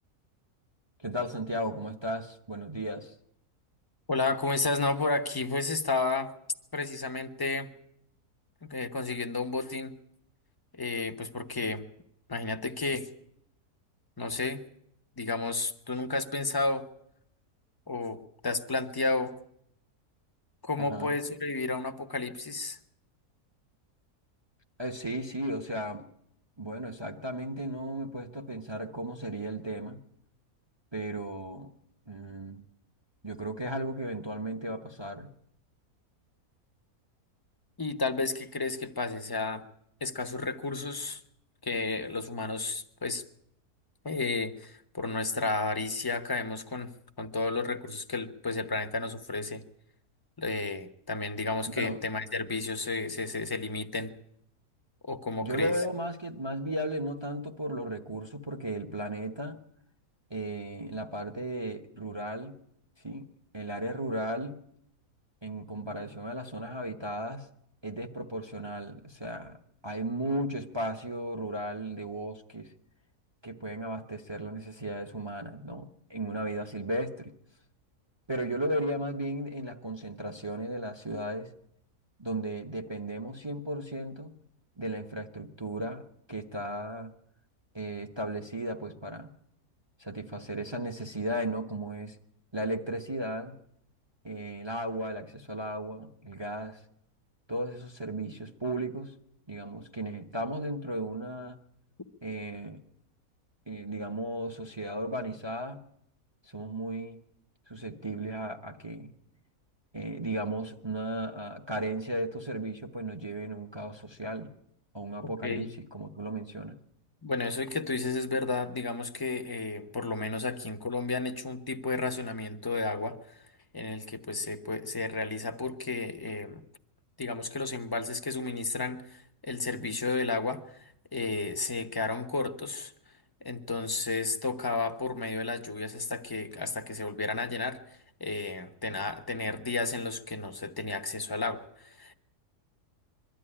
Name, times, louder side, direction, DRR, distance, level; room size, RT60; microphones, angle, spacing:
voice 1, 1.0-3.1 20.9-21.1 24.8-26.0 26.6-30.0 30.9-31.7 32.1-32.6 33.2-35.3 51.7-52.0 55.4-59.6 60.3-62.5 63.0-63.3 63.5-64.6 65.4-67.5 67.8-69.6 69.8-72.7 73.4-77.3 78.3-81.5 82.2-84.3 84.8-86.0 86.3-87.1 87.7-89.3 90.0-92.2 92.5-93.5 94.2-96.8 97.5-99.1 99.5-101.6 102.2-102.8 103.7-105.8 106.5-107.2 107.7-109.1 109.9-114.5 114.9-116.8, right 1 dB, 20° right, 4 dB, 1.0 m, -35 dB
voice 2, 4.1-6.3 6.7-7.7 8.7-9.9 10.7-11.8 12.3-13.1 14.2-14.6 15.2-16.9 17.9-19.3 20.6-22.8 37.8-39.6 40.0-41.2 41.6-43.2 44.0-49.6 50.4-54.1 55.0-55.8 115.4-115.7 117.2-123.4 123.7-126.6 127.2-132.9 133.4-142.1, left 3 dB, 15° left, 7 dB, 0.9 m, -32 dB
22.5 x 13.0 x 10.0 m, 0.76 s
omnidirectional pair, 1.6 m